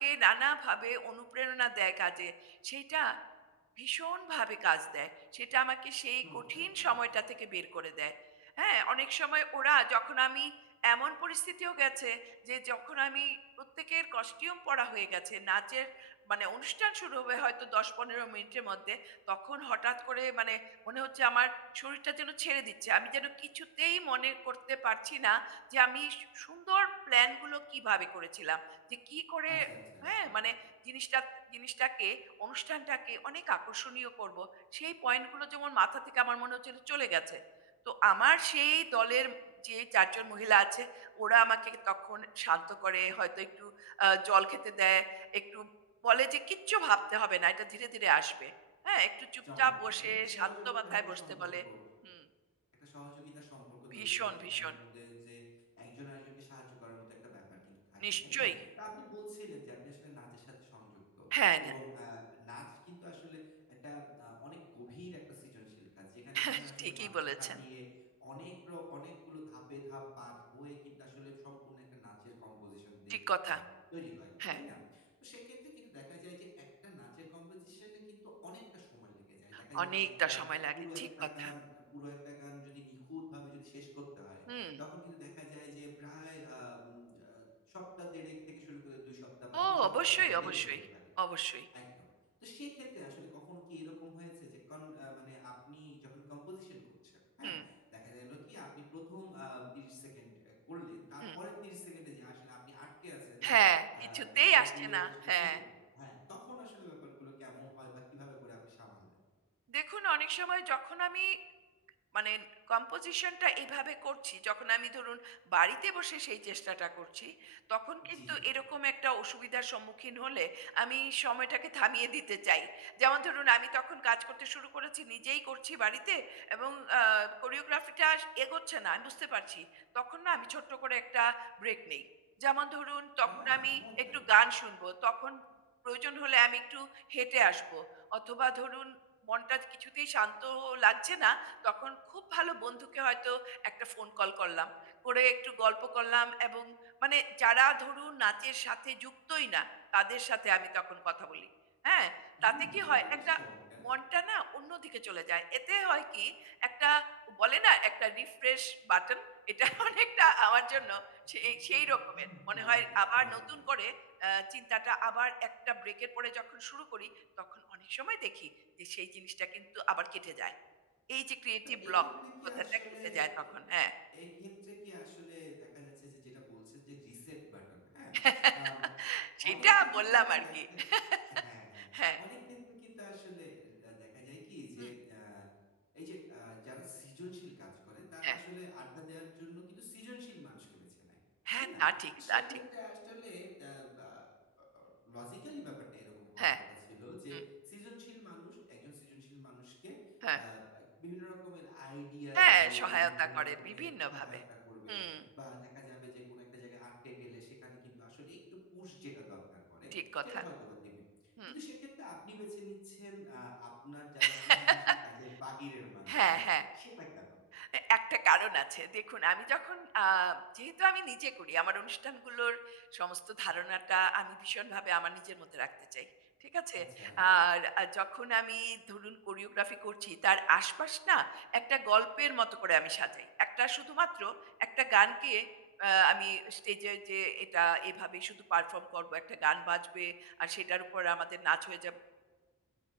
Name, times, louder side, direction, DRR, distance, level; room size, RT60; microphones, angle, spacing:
voice 1, 0.0-2.3 2.6-3.2 3.8-8.1 8.6-10.5 10.8-12.2 12.5-13.4 13.9-20.6 20.9-28.6 29.1-29.7 30.0-30.5 30.9-31.2 31.5-34.5 34.7-37.4 37.9-39.3 39.6-45.7 46.0-48.5 48.8-50.5 50.7-51.6 53.9-54.7 58.0-58.5 61.3-61.7 66.3-67.4 73.1-73.6 74.4-74.6 79.5-81.1 81.4-81.5 84.5-84.8 89.5-90.8 91.2-91.7 97.4-97.6 101.2-101.4 103.4-103.9 104.1-105.6 109.7-111.4 112.1-132.0 132.4-133.8 134.3-135.4 135.8-137.8 138.1-139.0 139.3-144.7 145.0-146.7 147.0-149.7 149.9-151.5 151.8-152.1 152.4-153.4 153.8-159.3 159.6-161.0 161.3-163.9 164.2-165.3 165.7-167.1 167.9-168.5 168.8-170.5 171.1-171.6 171.9-172.0 173.2-173.3 173.7-173.9 178.1-178.5 179.0-181.1 181.8-182.2 188.2-188.4 191.5-192.4 196.4-196.6 200.2-200.4 202.4-204.2 204.9-205.2 209.9-210.2 211.4-211.5 214.2-214.6 214.9-215.0 216.1-216.6 217.6-226.0 226.5-233.3 233.6-234.3 234.8-235.5 235.8-242.0, right 9 dB, 70° right, 15 dB, 0.4 m, -32 dB
voice 2, 6.2-6.9 29.5-30.4 49.4-51.8 52.8-55.4 55.8-58.5 58.8-61.3 61.6-63.5 63.8-73.2 73.4-73.6 73.9-80.4 80.7-91.1 91.7-92.0 92.4-97.1 97.4-103.6 103.9-109.2 118.0-118.6 133.2-134.2 152.4-153.8 162.1-163.6 171.6-171.9 172.2-173.5 174.1-178.3 178.5-179.1 179.4-179.7 180.1-180.8 181.4-181.9 182.2-182.4 182.7-185.5 185.9-191.2 191.5-191.8 192.2-194.3 194.6-196.5 196.9-209.9 210.2-216.4 216.7-217.4 226.7-227.2, left 1 dB, 75° left, -4 dB, 2.1 m, -50 dB
14.0 x 6.1 x 2.6 m, 1.3 s
head